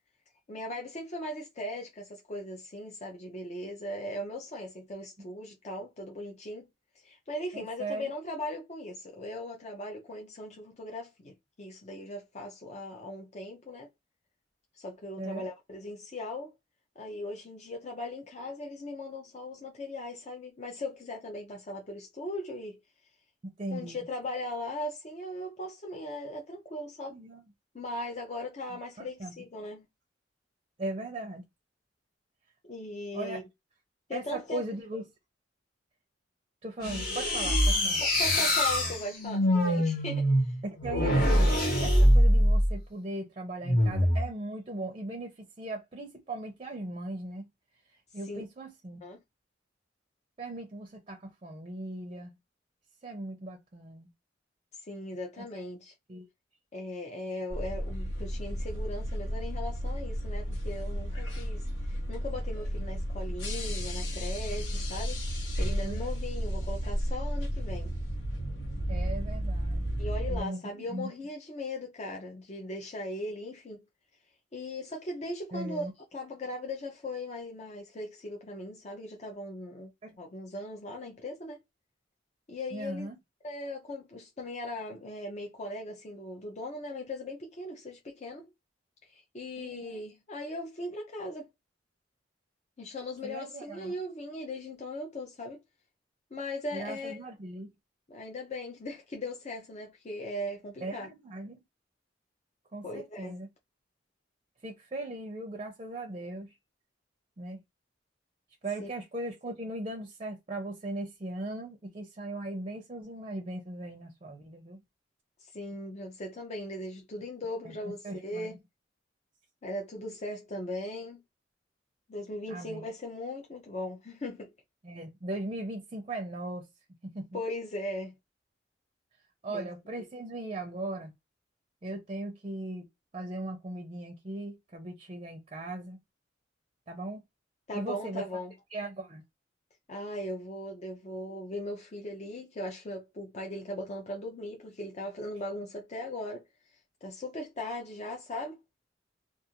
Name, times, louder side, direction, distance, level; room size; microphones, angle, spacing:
voice 1, 0.5-6.7 7.0-13.9 14.7-16.5 17.0-22.8 23.7-27.2 27.7-29.9 32.7-33.4 34.1-34.6 38.0-40.6 48.3-48.4 49.0-49.2 54.9-55.9 56.7-65.2 65.6-67.9 70.0-73.8 74.5-79.9 80.2-81.6 82.5-83.1 83.4-88.5 89.0-91.5 92.8-95.6 96.3-97.2 98.1-101.1 102.8-103.4 108.8-108.9 115.4-118.6 119.6-121.2 122.1-124.5 127.3-128.1 129.5-129.7 137.7-138.5 139.9-146.4 147.0-148.6, left 1 dB, 35° left, 0.5 m, -39 dB
voice 2, 7.5-8.1 15.2-15.5 23.4-24.0 27.1-27.4 28.7-29.3 30.8-31.4 33.1-33.4 34.1-35.0 36.6-38.0 40.6-47.5 48.1-49.0 50.4-52.3 53.0-54.1 55.4-55.5 56.1-56.3 65.8-66.0 68.9-69.8 70.3-70.6 70.9-71.1 75.5-75.9 80.0-80.2 82.7-83.2 89.6-90.0 93.2-94.0 96.7-97.7 100.8-101.6 102.7-103.5 104.6-106.5 107.4-107.6 108.6-114.8 117.6-117.7 118.0-118.6 122.5-122.8 124.8-126.7 127.0-127.4 129.4-131.1 131.8-132.9 133.1-136.0 136.9-137.2 137.7-138.2 138.7-139.2, right 1 dB, 30° right, 0.5 m, -38 dB
sound 1, 36.8-42.8 43.6-44.3, equal, 50° left, 1.1 m, -24 dB
sound 2, 57.5-70.4, equal, 90° left, 1.2 m, -33 dB
2.4 x 2.4 x 2.8 m
head